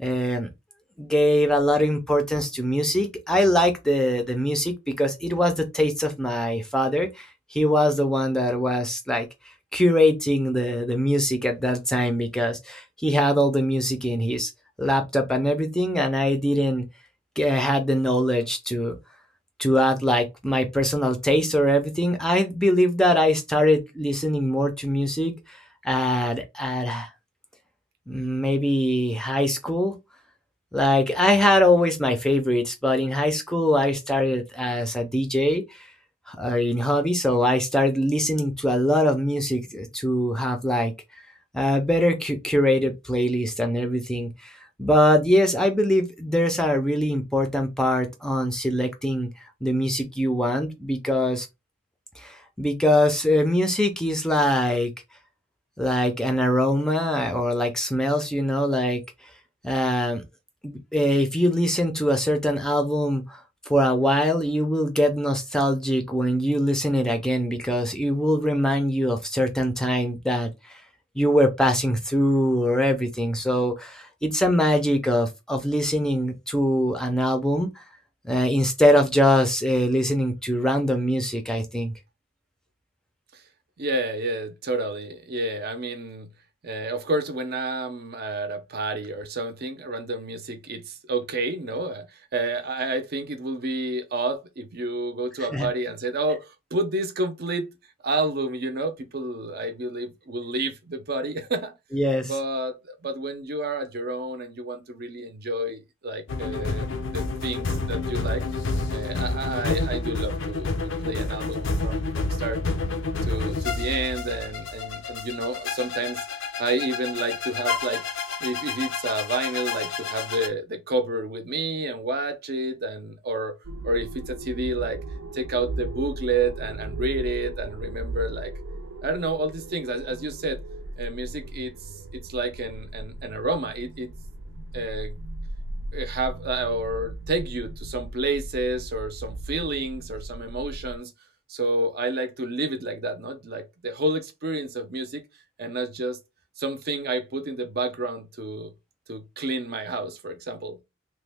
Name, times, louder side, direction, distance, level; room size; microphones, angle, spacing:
voice 1, 0.0-0.5 1.0-9.3 9.7-14.5 14.8-16.8 17.4-19.0 19.6-25.6 25.8-27.1 28.1-30.0 30.7-35.6 36.3-40.9 41.5-44.5 44.8-49.3 49.6-51.5 52.2-54.9 55.8-59.0 59.6-60.2 60.6-63.4 63.7-70.5 71.2-77.7 78.2-81.9 95.5-95.7 101.9-102.3, equal, 5° left, 0.5 m, -22 dB
voice 2, 83.8-86.3 86.6-97.7 98.0-101.7 102.2-108.4 108.9-112.6 113.2-116.3 116.6-118.0 118.4-123.5 123.8-125.0 125.3-128.5 129.0-130.6 131.0-131.7 132.1-134.1 134.7-135.2 135.9-141.1 141.5-145.2 145.6-146.2 146.6-148.7 149.1-150.8, right 2 dB, 50° right, 0.6 m, -29 dB
Drums and Strings dramatic intro, 106.3-120.5, left 3 dB, 65° left, 0.5 m, -29 dB
Tangible Darkness, 123.6-141.0, right 2 dB, 90° right, 0.6 m, -37 dB
3.0 x 2.2 x 3.4 m
head